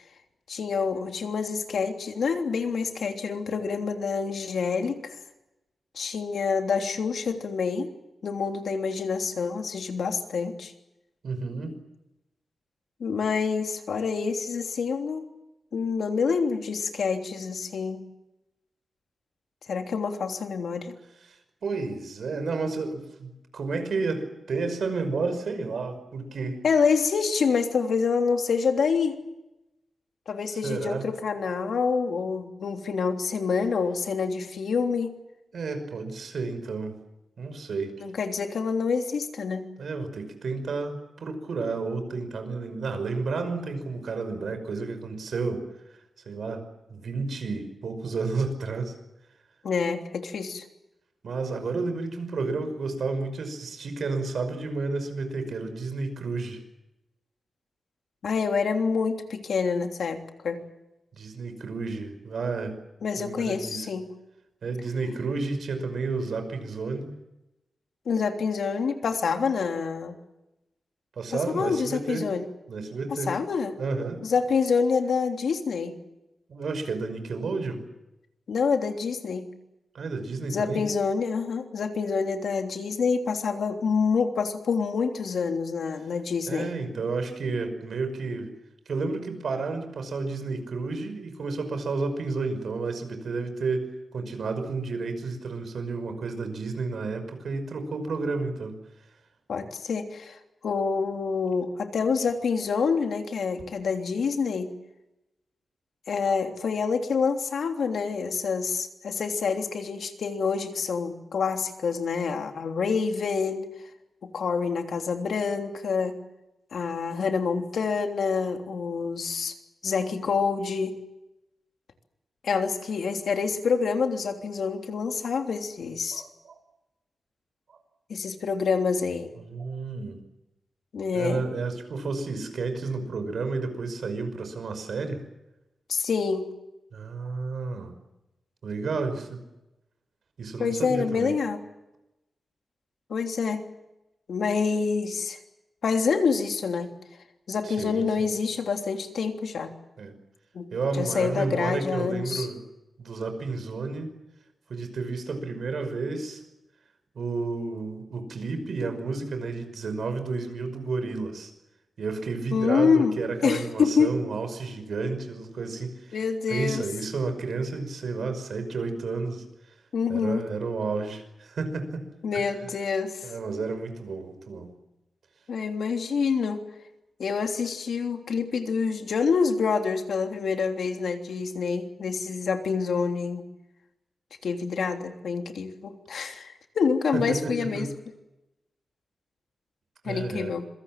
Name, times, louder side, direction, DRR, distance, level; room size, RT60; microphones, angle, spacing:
voice 1, 0.5-5.1 5.9-7.9 8.2-10.7 13.0-15.3 15.7-18.0 19.7-20.9 26.6-29.2 30.3-35.1 38.0-39.7 49.6-50.6 58.2-60.2 60.4-60.6 63.0-64.1 68.0-70.1 71.3-72.4 73.3-73.7 74.2-76.0 78.5-79.5 80.5-86.7 99.5-100.4 100.6-104.7 106.1-113.7 114.2-116.2 116.7-119.5 119.8-120.9 122.4-126.2 128.1-129.3 130.9-131.4 135.9-136.5 140.6-141.6 143.1-143.6 144.3-145.4 145.8-146.9 147.5-149.7 150.5-150.7 151.0-152.5 162.5-163.2 163.4-164.1 166.1-166.8 169.9-170.4 172.2-173.3 175.5-176.6 177.2-183.4 184.4-187.9 190.0-190.6, left 5 dB, 80° left, 4 dB, 3.2 m, -27 dB
voice 2, 11.2-11.8 21.2-26.6 30.5-31.1 35.5-37.0 37.4-37.9 39.8-45.6 46.3-46.6 46.9-48.9 51.2-56.6 61.1-62.8 63.2-63.9 64.6-67.1 71.2-72.3 72.7-73.4 73.8-74.3 76.5-77.8 79.9-80.9 86.5-88.5 88.9-98.8 126.1-126.6 129.4-130.2 131.1-135.2 136.9-137.9 138.6-139.4 140.4-141.4 147.6-148.4 150.0-150.2 150.7-152.6 153.0-154.1 154.7-156.4 157.1-161.5 162.0-166.2 166.5-169.4 170.1-172.1 172.3-172.4 173.2-174.7 187.1-187.9 190.0-190.5, right 4 dB, 70° right, 8 dB, 5.6 m, -31 dB
26.5 x 24.0 x 7.6 m, 0.94 s
wide cardioid pair, 165°, 0 cm